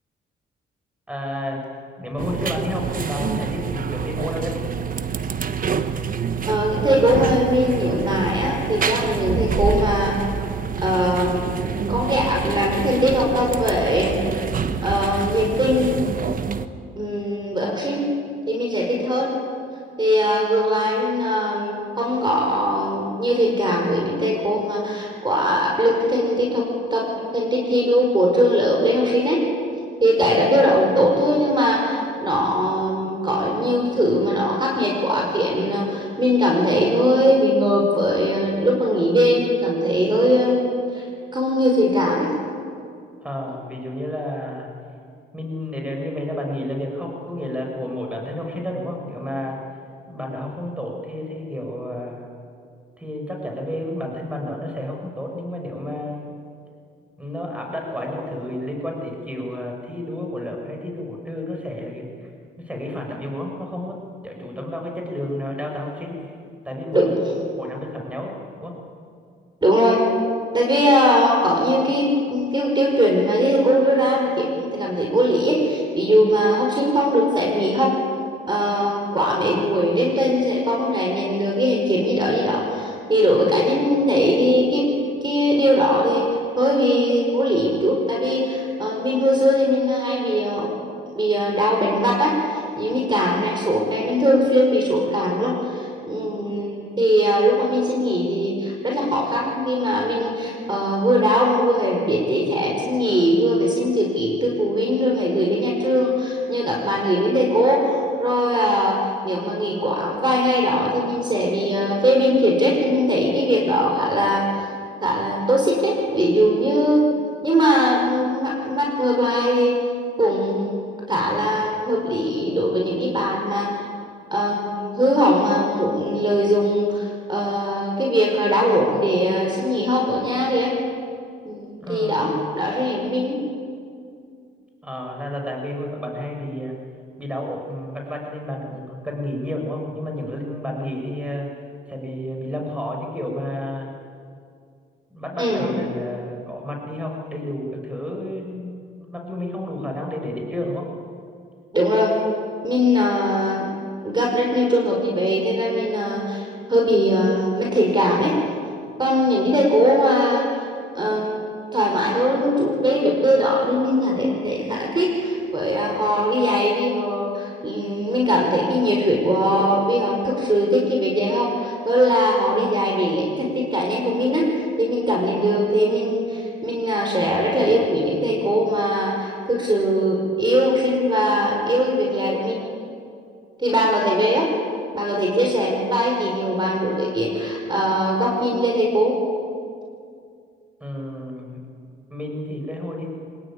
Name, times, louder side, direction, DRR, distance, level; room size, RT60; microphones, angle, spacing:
voice 1, 1.1-1.6 2.0-4.6 43.2-44.7 45.3-49.6 50.1-52.3 53.0-56.3 57.2-62.3 62.6-64.0 64.2-66.3 66.6-67.1 67.5-68.7 131.8-132.4 134.8-136.7 137.2-141.5 141.9-143.9 145.1-150.9 190.8-191.6 192.1-193.1, left 1 dB, 5° right, 1 dB, 6.2 m, -30 dB
sound 1, 2.2-16.7, right 6 dB, 45° right, 1.3 m, -27 dB
voice 2, 6.5-10.2 10.8-11.4 11.9-14.2 14.8-16.1 16.9-18.0 18.5-19.3 20.0-26.6 26.9-29.5 30.0-41.1 41.3-42.3 66.9-67.3 69.6-70.0 70.5-77.9 78.5-86.3 86.6-90.7 91.1-114.7 115.0-117.1 117.4-119.8 120.2-123.7 124.3-130.8 131.4-133.4 145.4-145.9 151.7-152.1 152.6-153.7 154.0-158.4 159.0-160.4 160.9-182.6 183.6-184.5 184.9-189.2, equal, 20° right, 1 dB, 5.6 m, -20 dB
25.5 x 20.5 x 8.9 m, 2.3 s
cardioid pair, 90°, 20 cm